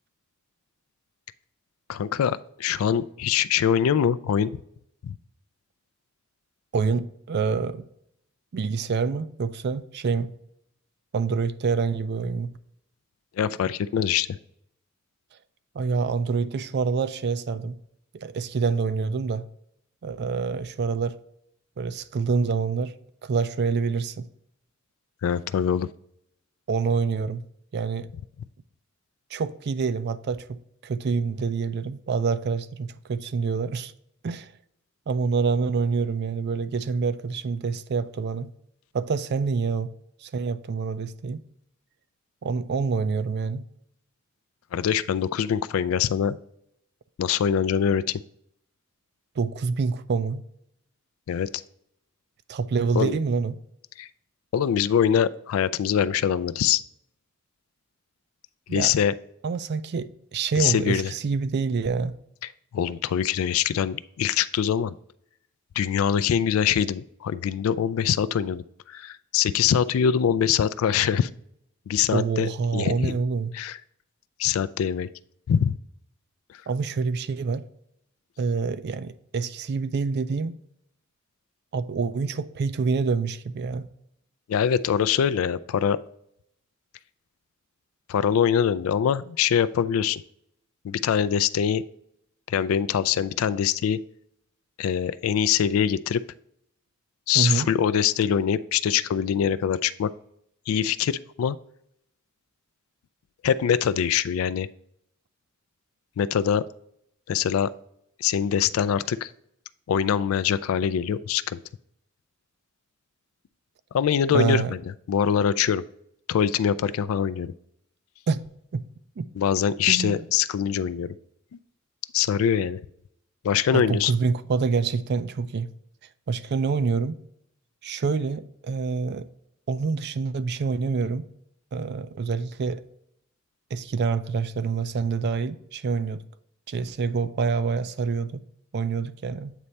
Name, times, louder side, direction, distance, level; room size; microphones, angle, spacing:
voice 1, 1.9-4.5 5.0-5.2 13.4-14.3 25.2-25.9 44.7-46.4 47.2-48.2 51.3-51.5 53.0-53.2 54.0-54.1 54.5-56.8 58.7-59.1 60.6-61.1 62.7-64.9 65.8-71.3 71.9-73.1 73.5-73.8 74.4-75.1 75.5-75.8 84.5-86.0 88.1-90.2 90.8-91.8 92.5-94.0 94.8-96.2 97.3-100.1 100.7-101.6 103.4-104.7 106.2-106.6 107.3-107.7 108.2-109.3 109.9-111.6 113.9-114.6 115.1-115.8 116.3-117.5 119.4-121.1 122.1-122.8 123.4-124.1, left 8 dB, 80° left, 0.3 m, -23 dB
voice 2, 6.7-7.9 8.5-10.3 11.1-12.5 15.7-17.8 18.1-19.4 20.0-21.2 21.8-22.9 23.2-24.3 26.7-27.4 27.7-28.1 29.3-33.9 34.2-34.5 35.1-38.5 38.9-39.9 40.2-41.4 42.4-43.6 49.4-50.4 52.5-53.6 58.7-58.9 59.4-62.2 72.1-73.5 76.7-77.6 78.4-80.5 81.7-83.9 97.3-97.7 114.3-114.7 118.3-118.4 118.7-118.8 119.2-119.3 119.9-120.2 123.7-125.7 126.3-127.2 127.8-129.3 129.7-131.2 131.7-132.8 133.7-136.2 136.7-138.4 138.7-139.5, right 5 dB, 55° right, 0.4 m, -26 dB
8.3 x 3.3 x 4.1 m
head